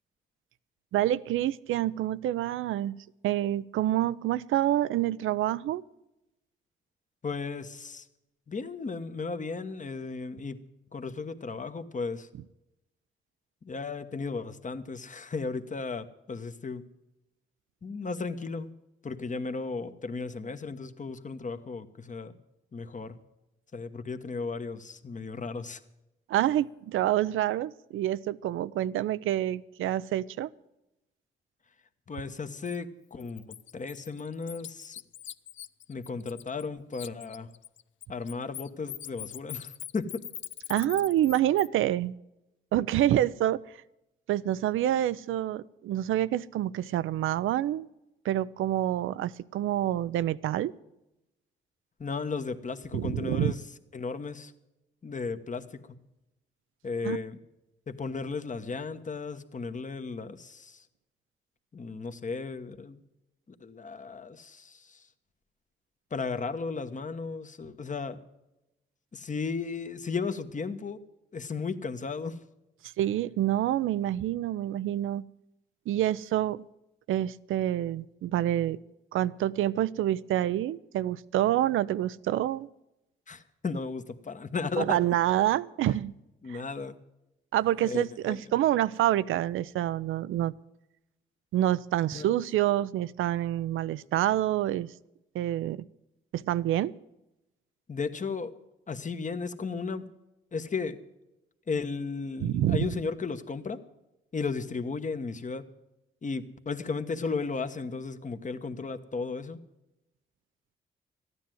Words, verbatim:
Vale, Cristian, ¿cómo te vas? Eh, ¿cómo, cómo has estado en el trabajo? Pues bien, me, me va bien. Eh, y con respecto al trabajo, pues ya he tenido bastantes y ahorita pues estoy más tranquilo porque ya mero termina el semestre, entonces puedo buscar un trabajo que sea mejor. O sea, porque ya he tenido varios medio raros. Ay, trabajos raros. ¿Y eso cómo? Cuéntame qué, qué has hecho. Pues hace como tres semanas me contrataron para armar botes de basura. Ah, imagínate. Ok, eso, pues no sabía eso, no sabía que es como que se armaban, pero como, así como de metal. No, los de plástico, contenedores enormes de plástico. Ah, Eh, de ponerles las llantas, ponerle las, no sé, las, para agarrarlo de las manos. O sea, sí, sí lleva su tiempo, es muy cansado. sí, no, me imagino, me imagino. Y eso, este, vale, ¿cuánto tiempo estuviste ahí? ¿Te gustó? ¿No te gustó? No me gusta para Para nada, nada. nada. Ah, porque eso es, es Este, como una fábrica, esa, no, no, no están no, sucios ni están en mal estado, es, eh, están bien. de hecho, así bien, es como una, es que el, hay un señor que los compra y los distribuye en mi ciudad y básicamente solo él lo hace, entonces como que él controla todo eso.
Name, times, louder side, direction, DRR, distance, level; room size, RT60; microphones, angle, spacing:
voice 1, 0.9-2.9 3.2-5.8 26.3-30.5 40.7-42.1 42.7-43.6 44.3-47.9 48.2-50.7 52.9-53.5 57.0-57.2 73.0-75.2 75.9-76.6 77.1-78.8 79.1-82.7 84.8-86.1 86.5-86.6 87.5-90.5 91.5-94.9 95.3-95.8 96.3-96.9 102.4-102.8, right 13 dB, 75° right, 18 dB, 0.5 m, -27 dB
voice 2, 7.2-8.1 8.5-10.6 10.9-12.3 13.6-16.9 17.8-18.7 19.0-22.4 22.7-23.2 23.7-25.8 32.1-35.0 35.9-37.5 38.1-40.3 52.0-53.6 53.9-54.5 55.0-55.8 56.8-57.4 57.9-60.8 61.7-63.0 63.6-65.0 66.1-68.2 69.1-71.0 71.3-72.4 83.3-85.0 86.4-87.0 87.8-88.5 92.1-92.3 97.9-98.6 98.9-100.1 100.5-101.0 101.7-103.8 104.3-105.7 106.2-109.6, left 4 dB, 35° left, 9 dB, 1.1 m, -35 dB
Bird, 32.6-32.8 33.2-36.7 36.9-41.7, left 11 dB, 65° left, 0.5 m, -42 dB
14.0 x 9.8 x 7.7 m, 0.92 s
supercardioid pair, 55°, 21 cm